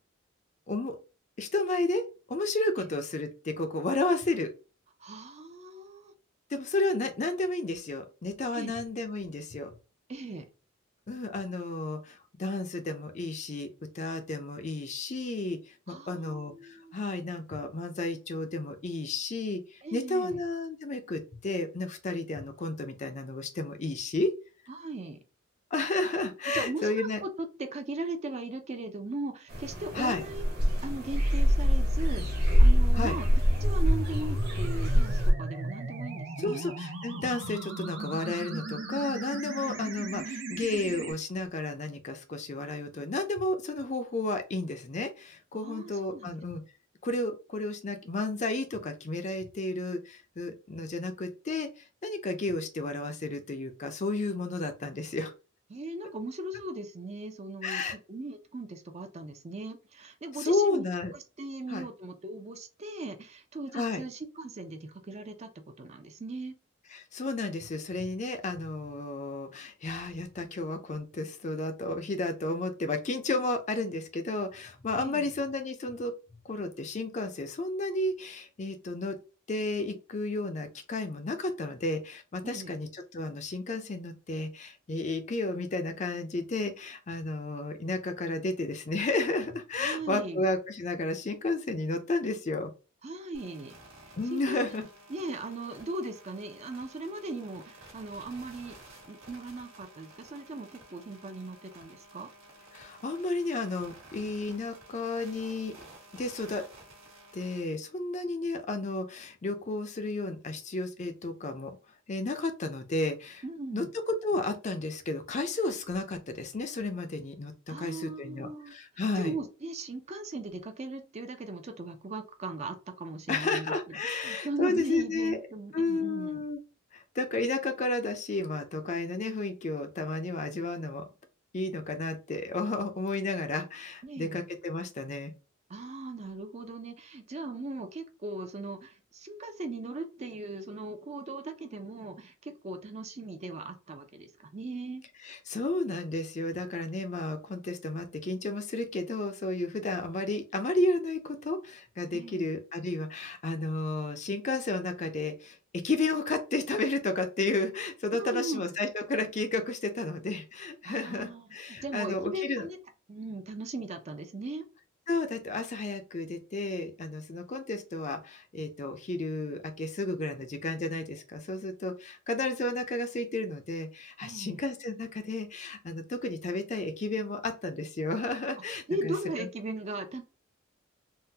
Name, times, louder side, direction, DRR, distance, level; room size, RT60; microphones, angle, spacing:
voice 1, 1.4-2.0 2.3-4.5 6.5-9.7 11.1-13.7 13.9-24.3 25.7-27.2 29.9-30.2 32.9-33.2 36.4-46.6 47.0-51.7 52.0-55.3 57.6-58.0 60.4-61.1 61.7-61.9 63.7-64.0 66.9-76.1 76.5-79.2 79.5-92.7 94.2-94.8 102.7-105.8 106.1-106.6 107.3-111.8 112.1-113.4 113.7-119.4 123.3-125.4 125.7-126.6 126.9-131.1 131.5-135.3 145.2-162.6 165.1-179.1 179.4-179.5, left 2 dB, 35° left, 7 dB, 0.4 m, -32 dB
voice 2, 5.0-6.1 8.5-8.7 10.1-10.5 15.9-16.9 19.8-20.4 24.7-25.2 26.5-30.5 30.8-33.3 33.6-36.6 39.6-39.9 45.5-46.4 55.7-60.9 61.1-65.5 65.8-66.5 74.9-75.3 82.4-82.7 89.8-90.5 93.0-93.8 94.3-98.8 99.1-102.3 113.4-113.9 117.7-118.7 119.2-126.4 134.0-134.4 135.7-145.0 152.1-152.5 158.1-158.7 160.8-162.8 163.1-164.7 174.2-174.6 178.9-180.2, right 2 dB, 35° right, 7 dB, 0.4 m, -38 dB
sound 1, 29.5-35.3, equal, 50° right, 1.3 m, -24 dB
sound 2, 31.1-41.1, equal, 65° right, 0.8 m, -34 dB
sound 3, 93.3-107.6, right 1 dB, 90° right, 1.4 m, -53 dB
3.6 x 2.1 x 2.7 m, 0.32 s
head